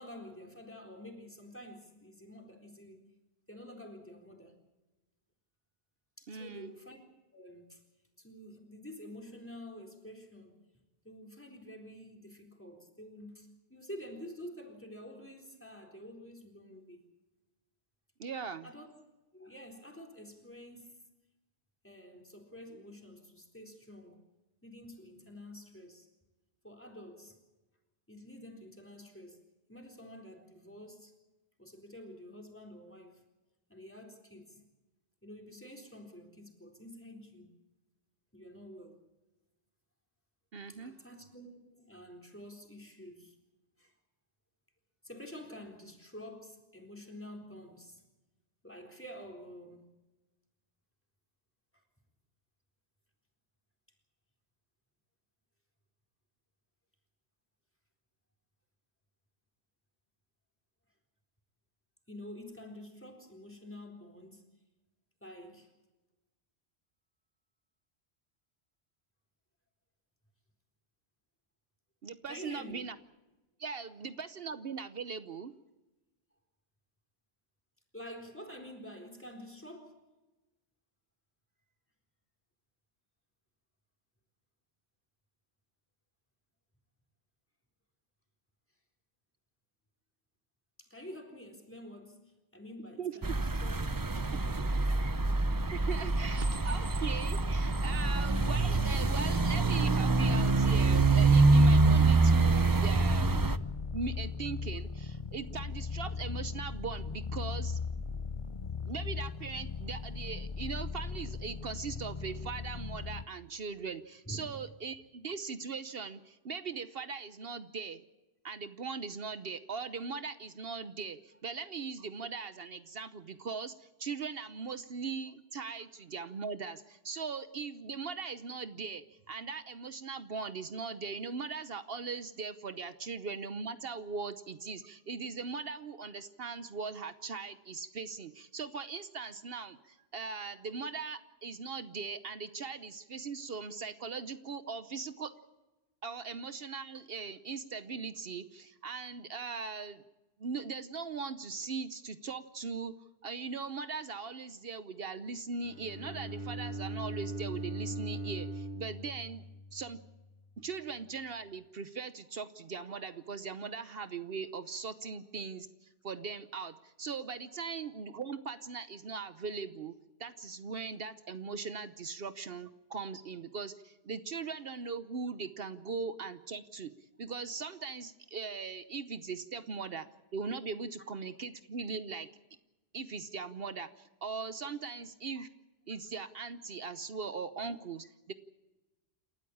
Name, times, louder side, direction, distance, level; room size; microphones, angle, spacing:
voice 1, 0.0-3.1 3.5-4.6 6.2-7.0 7.3-7.8 8.2-10.5 11.0-17.0 18.6-18.9 19.3-21.0 21.8-24.2 24.6-26.1 26.6-27.4 28.1-29.4 29.7-31.1 31.6-33.2 33.7-34.6 35.2-37.5 38.3-39.0 40.7-43.4 43.8-43.9 45.0-48.0 48.6-50.0 51.7-51.8 62.1-64.5 65.2-65.7 72.3-72.8 77.9-80.0 90.8-95.1 114.3-114.5, equal, 10° left, 4.0 m, -49 dB
voice 2, 6.3-6.7 18.2-18.7 40.5-40.9 72.0-73.0 73.6-75.5 93.0-93.2 94.9-95.1 95.7-103.5 103.9-107.8 108.9-118.0 118.4-145.3 146.0-150.0 150.4-152.9 153.2-159.4 159.7-160.0 160.6-169.9 170.2-176.9 177.2-180.1 180.3-182.3 182.9-185.5 185.9-188.3, right 5 dB, 65° right, 1.1 m, -40 dB
sound 1, 93.2-103.6, right 3 dB, 25° right, 0.6 m, -25 dB
sound 2, 102.9-113.2, left 5 dB, 35° left, 0.9 m, -38 dB
Bowed string instrument, 155.6-159.7, right 1 dB, 90° left, 6.9 m, -40 dB
28.5 x 13.5 x 8.6 m
omnidirectional pair, 1.0 m